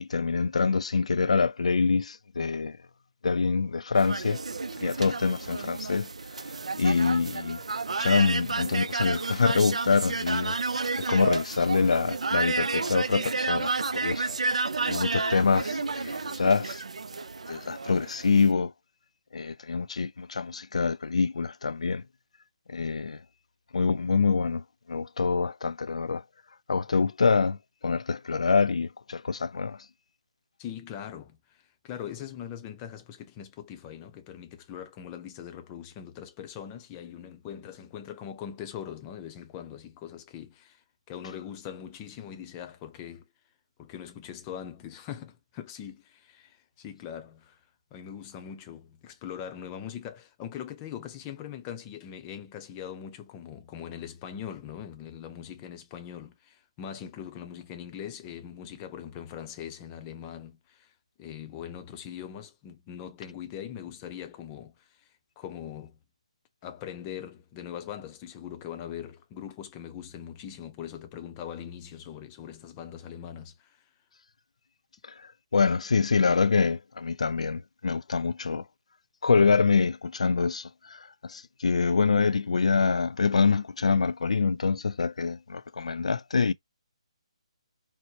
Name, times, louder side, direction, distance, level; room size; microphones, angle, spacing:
voice 1, 0.0-2.8 3.2-4.4 4.8-6.1 6.8-7.6 8.0-10.6 11.0-14.3 14.9-16.8 17.5-18.7 19.3-22.0 22.7-23.2 23.7-24.6 24.9-26.2 26.7-27.6 27.8-29.8 75.0-78.6 79.2-86.5, left 5 dB, 75° left, 0.4 m, -25 dB
sound 1, 3.9-18.5, right 4 dB, 80° right, 0.5 m, -31 dB
voice 2, 30.6-43.3 43.8-47.6 47.9-60.9 61.2-65.1 65.4-66.0 66.6-73.8, left 9 dB, 20° left, 0.5 m, -41 dB
4.4 x 2.1 x 2.8 m
hypercardioid pair, 160°, 3 cm